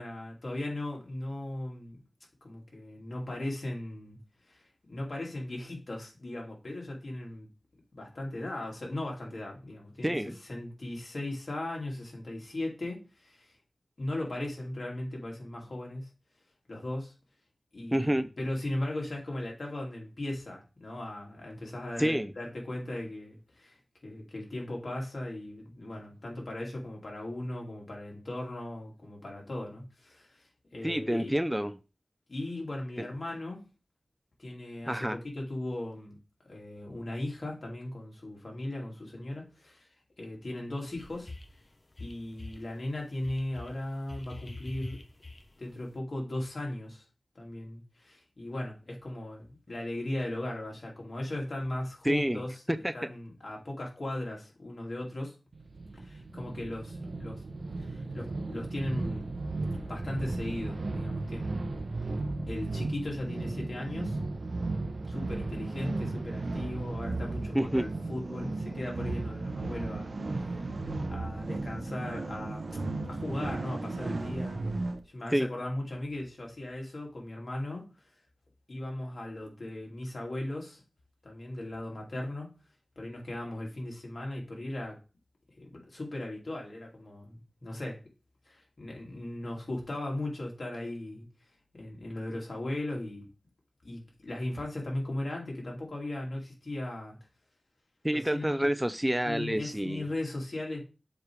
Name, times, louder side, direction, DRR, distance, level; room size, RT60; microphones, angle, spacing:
voice 1, 0.0-2.0 2.4-4.2 4.5-7.5 7.9-13.6 14.0-16.1 16.7-17.1 17.7-23.8 24.0-31.3 32.3-33.6 34.4-36.2 36.4-39.9 40.2-41.3 42.0-45.0 45.6-47.0 47.3-52.6 52.9-55.3 55.9-57.4 57.8-59.3 59.9-61.7 62.5-64.2 65.1-70.7 71.0-72.6 73.1-74.6 75.1-77.9 78.7-80.8 81.2-82.5 83.0-85.0 85.6-88.0 88.5-91.3 91.7-93.3 93.8-97.2 98.1-98.5 99.2-100.8, left 1 dB, 70° left, -1 dB, 2.6 m, -37 dB
voice 2, 10.0-10.4 17.9-18.3 22.0-22.3 30.8-31.8 33.0-33.1 34.9-35.2 52.0-52.4 52.7-52.9 67.5-67.9 75.3-75.5 98.0-100.1, equal, 10° right, 11 dB, 0.5 m, -28 dB
sound 1, 41.0-41.6 41.9-42.7 43.2-45.7, left 2 dB, 45° left, 0.8 m, -44 dB
sound 2, 55.5-75.0, right 2 dB, 75° right, 0.8 m, -35 dB
7.4 x 3.3 x 4.7 m, 0.31 s
wide cardioid pair, 50°, 0 cm